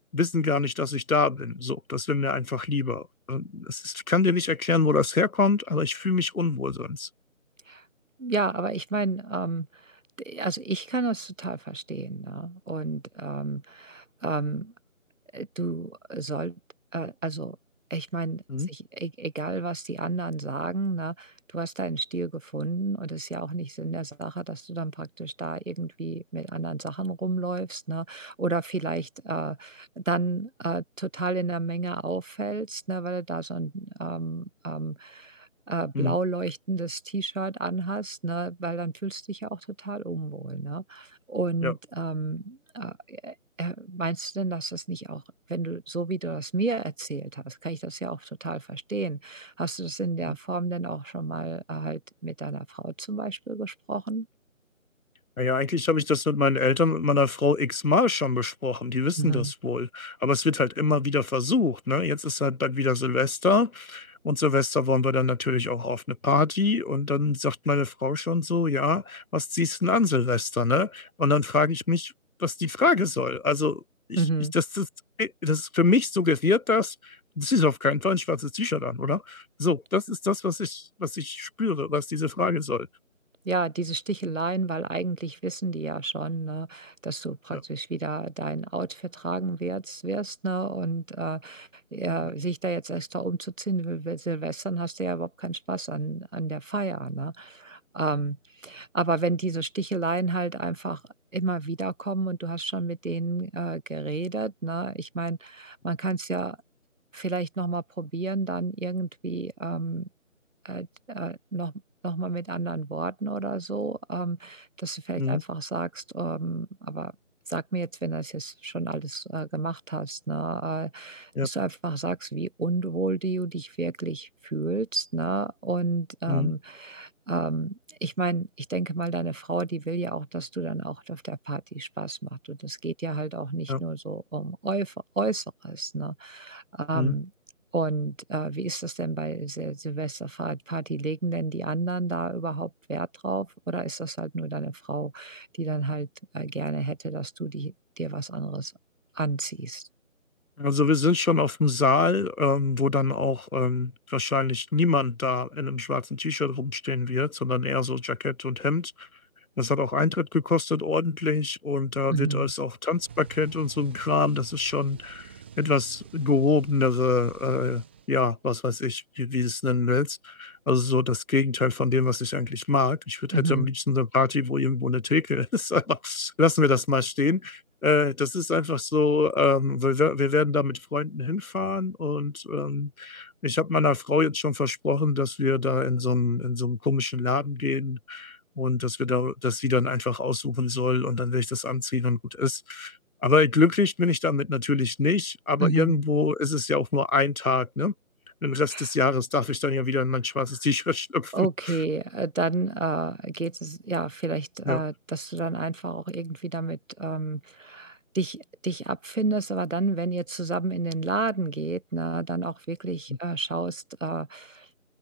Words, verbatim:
wissen gar nicht, dass ich da bin. So, das wäre mir einfach lieber. Ähm, es ist ich kann dir nicht erklären, wo das herkommt, aber ich fühle mich unwohl sonst. Ja, aber ich meine, ähm, d also, ich kann das total verstehen, ne? Und, ähm, ähm, äh, du sollt äh, also, ich meine, Mhm. sich e egal, was die anderen sagen, ne, du hast deinen Stil gefunden und es ist ja auch nicht Sinn der Sache, dass du dann praktisch da irgendwie mit anderen Sachen rumläufst, ne? Oder vielleicht, äh, dann, äh, total in der Menge auffällst, ne, weil du da so 'n, ähm, ähm äh, Mhm. blau leuchtendes T-Shirt anhast, ne, weil dann fühlst du dich ja auch total unwohl, ne? Ja. Und, ähm, äh, äh, meinst du denn, dass das nicht auch wenn du so wie du das mir erzählt hast, kann ich das ja auch total verstehen. Hast du das in der Form denn auch schon mal, äh, halt mit deiner Frau zum Beispiel besprochen? Na ja, eigentlich habe ich das mit meinen Eltern und meiner Frau x-mal schon besprochen. Die wissen Mhm. das wohl. Aber es wird halt immer wieder versucht, ne? Jetzt ist halt bald wieder Silvester und Silvester wollen wir dann natürlich auch auf 'ne Party und dann sagt meine Frau schon so: „Ja, was ziehst 'n an Silvester“, ne? Und dann frage ich mich, was die Frage soll. Also, ich ich Mhm. das das äh, das für mich suggeriert das: „Ziehst auf keinen Fall 'n schwarzes T-Shirt an, oder?“ So, das ist das, was ich was ich spüre, was diese Frage soll. Ja, diese Sticheleien, weil eigentlich wissen die ja schon, ne, dass du Ja. praktisch wieder dein Outfit tragen wirds wirst, ne? Und, äh, ja, sich da jetzt extra umzuziehen will will Silvester, dann hast du ja überhaupt keinen Spaß an an der Feier, ne? Ähm, aber wenn diese Sticheleien halt einfach immer wieder kommen und du hast schon mit denen, äh, geredet, ne? Ich meine, man kann's ja vielleicht noch mal probieren, dann irgendwie, ähm, äh, d äh, noch noch mal mit anderen Worten oder so, ähm, dass du vielleicht Mhm. einfach sagst, ähm aber sag mir jetzt, wenn du das jetzt schon alles, äh, gemacht hast, ne, äh, Ja. dass du einfach sagst, wie unwohl du dich wirklich fühlst, ne? Und, Mhm. ähm, ähm, ich meine, ich denke mal, deine Frau, die will ja auch, dass du dann auch auf der Party Spaß macht und es geht ja halt auch nicht Ja. nur so um Äufe Äußeres, ne? Mhm. Ähm, und, äh, wie ist das denn bei Sil Silvesterfahrt Party? Legen denn die anderen da überhaupt Wert drauf oder ist das halt nur deine Frau, die dann halt, äh, gerne hätte, dass du di dir was anderes anziehst? Also, wir sind schon auf'm Saal, ähm, wo dann auch, ähm, wahrscheinlich niemand da in 'nem schwarzen T-Shirt rumstehen wird, sondern eher so Jackett und Hemd. Das hat auch Eintritt gekostet ordentlich und da wird Mhm. es auch Tanzparkett und so 'n Kram. Das ist schon etwas gehobenere, äh, ja, was weiß ich, wie wie du's nennen willst. Also, so das Gegenteil von dem, was ich eigentlich mag. Ich würde hätte am Mhm. liebsten 'ne Party, wo irgendwo 'ne Theke ist, aber lassen wir das mal stehen. Äh, das ist einfach so, ähm, wir wer wir werden da mit Freunden hinfahren und, ähm, ich habe meiner Frau jetzt schon versprochen, dass wir da in so 'n in so 'n komischen Laden gehen und dass wir da dass sie dann einfach aussuchen soll und dann werde ich das anziehen und gut ist. Aber glücklich bin ich damit natürlich nicht, aber Mhm. irgendwo ist es ja auch nur ein Tag, ne? Den Rest des Jahres darf ich dann ja wieder in mein schwarzes T-Shirt schlüpfen. Okay, äh, dann, äh, geht es ja vielleicht, Ja. äh, dass du dann einfach auch irgendwie damit, ähm, dich dich abfindest, aber dann, wenn ihr zusammen in den Laden geht, ne, dann auch wirklich, äh, schaust, äh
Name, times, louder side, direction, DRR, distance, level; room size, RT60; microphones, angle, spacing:
voice 1, 0.1-7.1 18.5-18.7 35.9-36.2 41.6-41.7 50.3-50.4 55.4-72.1 72.4-73.8 74.1-74.2 74.5-74.9 75.2-82.9 87.5-87.6 115.2-115.4 121.3-121.5 126.3-126.5 133.7-133.8 136.9-137.1 150.6-159.1 159.6-193.0 193.2-197.9 198.4-201.8 204.7-204.8, left 4 dB, 90° left, 1.4 m, -25 dB
voice 2, 8.2-10.0 10.2-14.7 15.3-16.6 16.9-17.6 17.9-18.4 18.7-45.2 45.5-54.3 59.2-59.5 74.2-74.5 83.4-101.0 101.3-106.6 107.1-110.1 110.6-111.7 112.0-117.1 117.5-137.3 137.7-146.1 146.3-148.7 149.2-149.9 162.1-162.5 173.3-173.7 195.6-196.0 198.7-198.9 201.3-214.7, right 3 dB, 65° right, 2.4 m, -30 dB
sound 1, 162.9-168.4, right 8 dB, 10° right, 2.8 m, -47 dB
open air
figure-of-eight pair, 175°, 41 cm